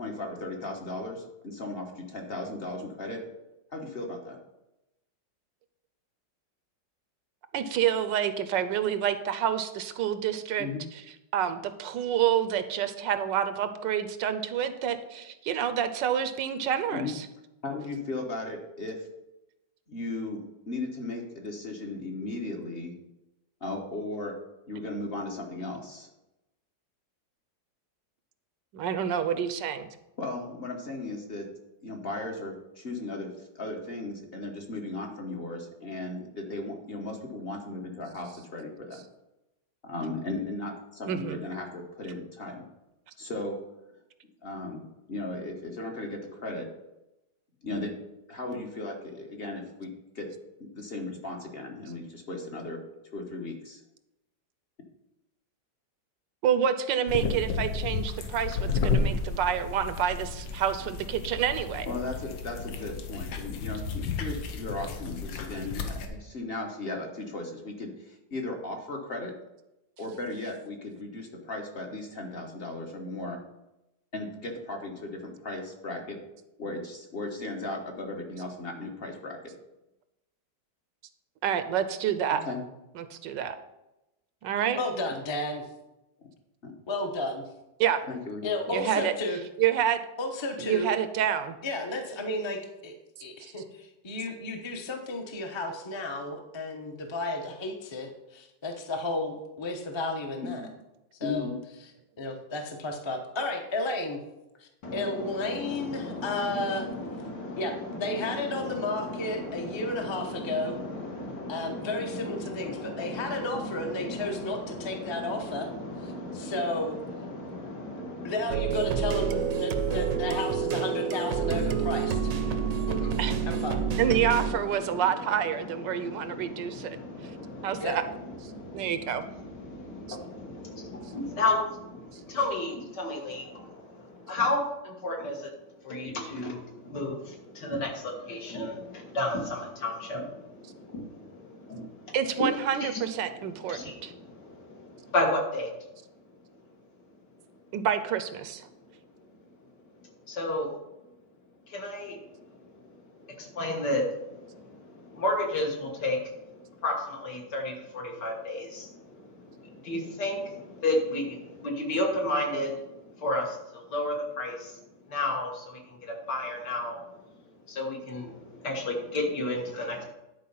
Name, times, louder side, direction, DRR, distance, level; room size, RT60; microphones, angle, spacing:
voice 1, 0.0-3.2 3.7-4.4 10.6-10.8 16.9-17.1 17.6-19.1 19.9-23.0 23.6-24.4 24.7-26.1 30.2-31.5 31.8-33.3 33.5-39.0 39.8-42.7 43.2-43.6 44.4-46.7 47.6-47.9 48.3-50.3 50.6-53.8 61.9-69.3 70.0-73.4 74.1-76.2 76.6-79.5 82.4-82.6 86.6-86.7 88.1-88.5 100.4-100.7 101.2-101.6, left 2 dB, 40° left, 3 dB, 1.1 m, -36 dB
voice 2, 7.5-11.0 11.3-17.3 28.7-29.9 41.0-41.4 56.4-61.9 81.4-82.4 83.0-83.6 84.4-84.8 87.8-88.0 88.7-89.1 89.6-90.0 90.6-91.6 93.4-93.5 123.2-123.3 124.0-127.0 127.6-128.0 128.7-129.2 142.1-144.1 147.7-148.7, right 9 dB, 80° right, 11 dB, 1.3 m, -28 dB
sound 1, 57.1-66.1, left 4 dB, 90° left, 1.6 m, -32 dB
voice 3, 84.7-85.6 86.9-87.5 88.4-89.4 90.2-90.9 91.6-92.9 93.2-100.7 101.2-101.5 102.2-104.2 104.6-106.9 107.6-110.8 111.5-115.7 116.0-117.0 118.2-122.3 122.9-123.1 123.5-123.8 127.8-128.0, left 2 dB, 20° left, 4 dB, 0.7 m, -33 dB
voice 4, 104.8-118.4 118.9-135.5 135.8-142.2 142.8-143.0 143.4-145.7 150.3-150.7 151.7-152.4 152.7-152.9 153.1-164.8 165.1-167.0 167.7-170.0, left 2 dB, 65° left, 1 dB, 2.1 m, -34 dB
sound 2, 118.5-124.5, right 7 dB, 60° right, 0.9 m, -28 dB
10.5 x 4.5 x 5.5 m, 0.93 s
omnidirectional pair, 2.0 m